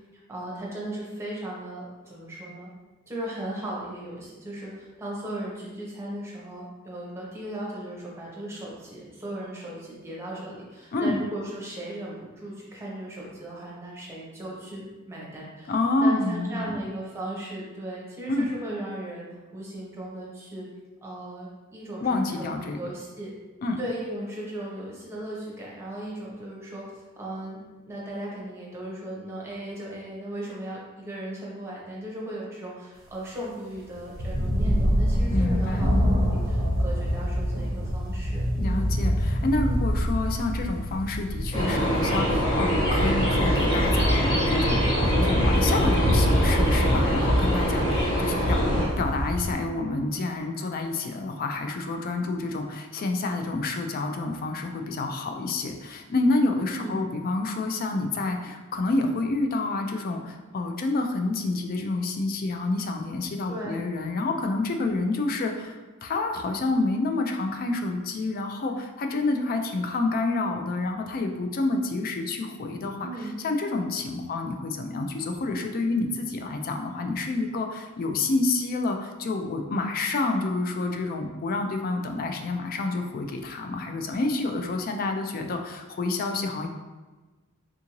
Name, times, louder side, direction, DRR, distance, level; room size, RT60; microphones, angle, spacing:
voice 1, 0.1-2.7 3.1-15.7 16.0-19.2 19.5-20.6 21.0-23.3 23.8-35.9 36.2-38.8 56.7-57.0 63.5-63.8 73.0-73.4, right 1 dB, 10° right, -5 dB, 0.8 m, -37 dB
voice 2, 15.7-16.8 18.3-18.5 22.0-22.9 23.6-23.8 35.3-35.9 38.6-86.7, left 2 dB, 45° left, 4 dB, 0.3 m, -28 dB
sound 1, 33.9-49.5, equal, 45° right, 0.6 m, -25 dB
sound 2, 41.5-48.9, equal, 20° left, 1.2 m, -25 dB
3.6 x 2.5 x 2.9 m, 1.2 s
head